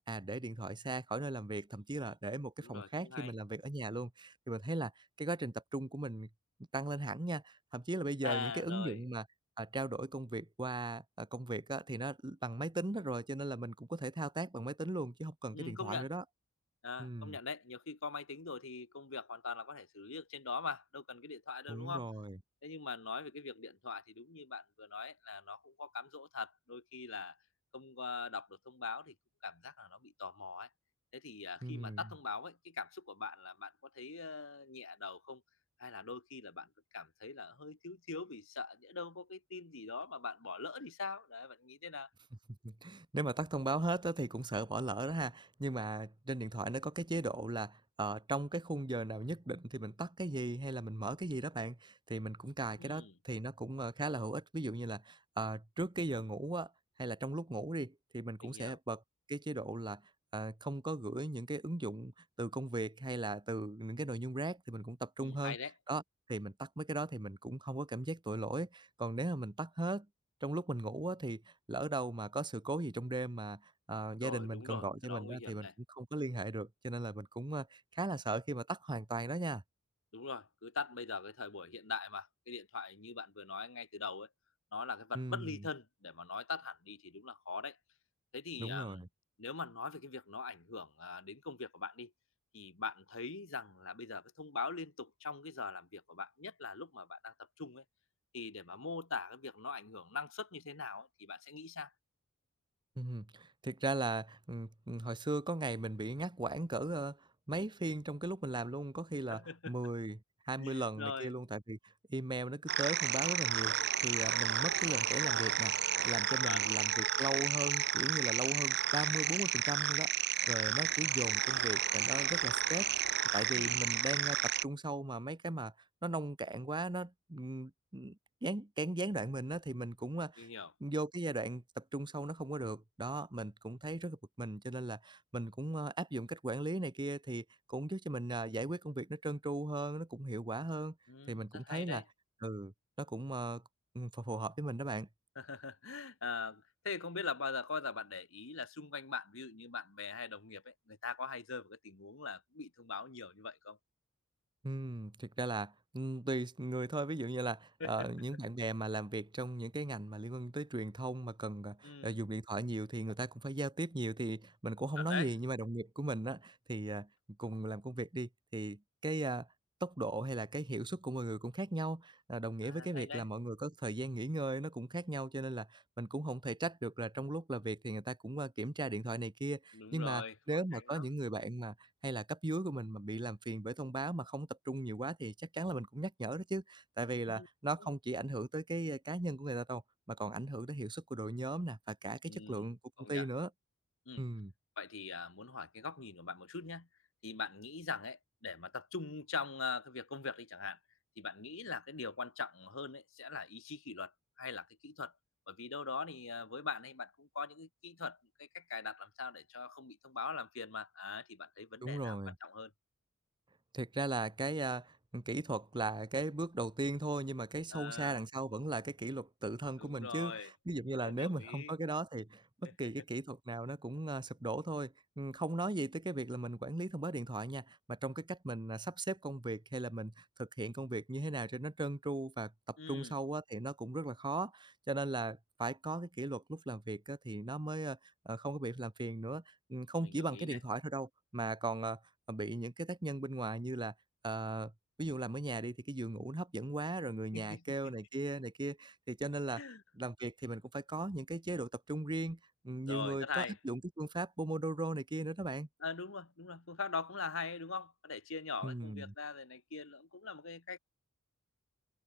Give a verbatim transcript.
À, để điện thoại xa khỏi nơi làm việc, thậm chí là để một cái Đúng phòng rồi, khác cũng khi mình hay. làm việc ở nhà luôn, thì mình thấy là cái quá trình tập trung của mình tăng lên hẳn nha. Thậm chí là bây giờ những cái À, ứng dụng rồi. mà, à, trao đổi công việc qua, ờ, công việc á thì nó, ưm, bằng máy tính hết rồi, cho nên là mình cũng có thể thao tác bằng máy tính luôn chứ hông cần cái Ừm, điện công thoại nhận. nữa đó. À, công Ừm. nhận đấy, nhiều khi có máy tính rồi thì công việc hoàn toàn là có thể xử lý được trên đó mà, đâu cần cái điện thoại đâu, đúng Đúng không? rồi. Thế nhưng mà nói về cái việc điện thoại thì đúng như bạn vừa nói ấy, là nó cũng có cám dỗ thật, đôi khi là không, ơ, đọc được thông báo thì cũng cảm giác là nó bị tò mò ấy. Thế thì, à, khi mà tắt Ừm. thông báo ấy, cái cảm xúc của bạn là bạn có thấy, ơ, nhẹ đầu không? Hay là đôi khi là bạn vẫn cảm thấy là hơi thiếu thiếu vì sợ nhỡ đâu có cái tin gì đó mà bạn bỏ lỡ thì sao? Đấy, bạn nghĩ thế nào? Nếu mà tắt thông báo hết á thì cũng sợ bỏ lỡ đó ha. Nhưng mà trên điện thoại nó có cái chế độ là, ờ, trong cái khung giờ nào nhất định thì mình tắt cái gì, hay là mình mở cái gì đó bạn, thì mình cũng cài cái đó Ừm. thì nó cũng, ơ, khá là hữu ích. Ví dụ như là, ờ, trước cái giờ ngủ á, hay là trong lúc ngủ đi, thì mình cũng Mình sẽ hiểu. bật cái chế độ là, ờ, không có gửi những cái ứng dụng từ công việc hay là từ những cái nội dung rác thì mình cũng tập trung Ừm, hơn. hay đấy. Đó, thì mình tắt mấy cái đó thì mình cũng không có cảm giác tội lỗi. Còn nếu mà mình tắt hết trong lúc mình ngủ á thì lỡ đâu mà có sự cố gì trong đêm mà, ờ, gia đình Rồi, mình đúng cần rồi, gọi cái cho đó mình á nguy thì hiểm mình này. cũng không có liên hệ được, cho nên là mình cũng, ơ, khá là sợ khi mà tắt hoàn toàn đó nha. Đúng rồi, cứ tắt bây giờ cái thời buổi hiện đại mà, cái điện thoại như bạn vừa nói ngay từ đầu ấy, nó là cái vật bất ly Ừm. thân, để mà nói tắt hẳn đi thì đúng là khó đấy. Thế thì, Đúng ờm, rồi. nếu mà nói về cái việc nó ảnh hưởng, à, đến công việc của bạn đi, thì bạn thấy rằng là bây giờ cái thông báo liên tục trong cái giờ làm việc của bạn, nhất là lúc mà bạn đang tập trung ấy, thì để mà mô tả cái việc nó ảnh hưởng năng suất như thế nào ấy, thì bạn sẽ nghĩ sao? Ừm, thiệt ra là, ừm, ừm, hồi xưa có ngày mình bị ngắt quãng cỡ, ơ, mấy phiên trong cái lúc mình làm luôn, có khi là mười hai mươi lần này kia Rồi. luôn, tại vì email nó cứ tới thông báo rất là nhiều. Thì, à, mình mất cái dòng chảy làm việc nè, làm cho mình làm việc lâu hơn, kiểu như là, lâu hơn ba mươi bốn mươi phần trăm luôn đó. Rồi nó cứ dồn công việc và nó rất là stress, tại vì mình đang, ơ, tập trung sâu mà mấy cái mà nó nông cạn quá, nó, ừm, ừm, gián cán gián đoạn mình á, thì mình cũng, a, Mình hiểu. vô cái giai đoạn tập trung sâu nó không có được. Đó, mình cũng thấy rất là bực mình, cho nên là mình cũng, ơ, áp dụng cách quản lý này kia thì cũng giúp cho mình, à, giải quyết công việc nó trơn tru hơn, nó cũng hiệu quả hơn. Thì mình Ừm, rất cũng hay thấy là, đấy. ừ, nó cũng, ơ, ừm, phù phù hợp với mình đó bạn. Ờ, thế thì không biết là bao giờ có bao giờ bạn để ý là xung quanh bạn, ví dụ như bạn bè hay đồng nghiệp ấy, người ta có hay rơi vào cái tình huống là cũng bị thông báo nhiều như vậy không? Ừm, thiệt ra là, ừm, tùy s người thôi. Ví dụ như là, ờ, những bạn bè mà làm việc trong những cái ngành mà liên quan tới truyền thông mà cần, ờ, ờ, Ừm. dùng điện thoại nhiều thì người ta cũng phải giao tiếp nhiều thì mình cũng hông Chuẩn nói đấy. gì. Nhưng mà đồng nghiệp của mình á, thì, à, cùng làm công việc đi, thì cái, a, tốc độ hay là cái hiệu suất của mọi người cũng khác nhau, ờ, đồng nghĩa với À, cái hay việc là đấy. mọi người có thời gian nghỉ ngơi nó cũng khác nhau. Cho nên là mình cũng hổng thể trách được là trong lúc làm việc thì người ta cũng, ơ, kiểm tra điện thoại này kia. Đúng Nhưng mà rồi, khó nếu mà tránh có lắm. những người bạn mà hay là cấp dưới của mình mà bị làm phiền bởi thông báo mà không tập trung nhiều quá thì chắc chắn là mình cũng nhắc nhở đó chứ. Tại vì là Ừm, nó đúng. không chỉ ảnh hưởng tới cái, a, cá nhân của người ta đâu, mà còn ảnh hưởng tới hiệu suất của đội nhóm nè, và cả cái chất Ừm, lượng của công công ty nhận. nữa. Ừm, Ừm. vậy thì, à, muốn hỏi cái góc nhìn của bạn một chút nhá. Thì bạn nghĩ rằng ấy, để mà tập trung trong, a, cái việc công việc đi chẳng hạn, thì bạn nghĩ là cái điều quan trọng hơn ấy sẽ là ý chí kỷ luật hay là cái kỹ thuật? Bởi vì đâu đó thì, à, với bạn ấy, bạn cũng có những cái kỹ thuật, những cái cách cài đặt làm sao để cho không bị thông báo làm phiền mà. Ấy, thì bạn thấy vấn Đúng đề nào rồi. quan trọng hơn? Thiệt ra là cái, a, ừm, kỹ thuật là cái bước đầu tiên thôi, nhưng mà cái sâu xa À. đằng sau vẫn là cái kỷ luật tự thân của Đúng mình chứ. rồi, Ví dụ như là rồi, nếu đồng mình hông có ý. cái đó thì bất kỳ cái kỹ thuật nào nó cũng, a, sụp đổ thôi. Ừm, không nói gì tới cái việc là mình quản lý thông báo điện thoại nha, mà trong cái cách mình, à, sắp xếp công việc hay là mình thực hiện công việc như thế nào cho nó trơn tru và tập trung Ừm. sâu á thì nó cũng rất là khó. Cho nên là phải có cái kỷ luật lúc làm việc á thì nó mới, ơ, ờ, không có bị làm phiền nữa. Ừm, không Mình chỉ đồng bằng cái ý điện này. thoại thôi đâu, mà còn, ờ, ờ, bị những cái tác nhân bên ngoài như là, ờ, ví dụ làm ở nhà đi thì cái giường ngủ nó hấp dẫn quá, rồi người nhà kêu này kia, này kia. Thì cho nên là làm việc thì mình cũng phải có những cái chế độ tập trung riêng. Ừm, nhiều Rồi, người rất có áp hay. dụng cái phương pháp Pomodoro này kia nữa đó bạn. À, đúng rồi, đúng rồi, phương pháp đó cũng là hay ấy, đúng không? Có thể chia nhỏ cái công việc Ừm. ra rồi này kia nữa, cũng là một cái cách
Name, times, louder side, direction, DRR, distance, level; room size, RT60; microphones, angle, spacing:
voice 1, 0.1-4.9 5.2-6.3 6.7-9.2 9.6-16.2 17.0-17.4 21.7-22.4 31.6-32.0 42.6-56.7 57.0-59.0 59.3-60.0 60.3-62.1 62.4-65.6 65.9-66.0 66.3-70.1 70.4-79.6 85.1-85.5 88.6-89.1 103.0-110.2 110.4-113.8 114.0-122.9 123.3-125.7 126.0-130.5 130.8-141.0 141.3-142.0 142.4-142.7 143.0-143.6 143.9-145.1 154.6-167.1 167.4-169.5 169.8-189.8 190.1-192.8 193.1-193.5 194.2-194.5 211.8-212.3 213.7-238.0 238.2-242.0 242.3-243.9 244.2-244.7 245.0-249.6 250.0-252.4 252.6-255.7 258.6-259.1, right 2 dB, 20° right, 1.0 m, -38 dB
voice 2, 2.6-3.3 8.2-9.0 15.5-16.1 16.8-22.1 22.6-27.4 27.7-29.1 29.4-30.7 31.1-35.4 35.8-36.7 36.9-42.1 52.8-53.1 58.4-58.8 65.2-65.7 74.2-75.7 80.1-84.3 84.7-87.8 88.3-89.0 89.4-92.1 92.5-97.8 98.3-101.9 109.3-109.7 110.6-111.3 116.4-116.8 123.5-123.8 130.4-130.7 141.1-142.0 145.4-153.8 157.8-158.1 161.8-162.2 165.0-165.3 172.6-173.3 179.7-181.1 187.3-187.5 192.3-192.6 193.0-193.3 194.1-194.2 194.8-196.9 197.2-200.8 201.2-204.1 204.4-205.1 205.5-212.7 217.7-218.2 219.8-220.5 221.0-221.7 232.8-233.1 239.9-240.6 247.3-247.8 249.6-249.8 252.9-253.6 255.8-260.8, left 5 dB, 70° left, 1.7 m, -42 dB
sound 1, 112.7-124.6, right 11 dB, 55° right, 1.3 m, -32 dB
open air
head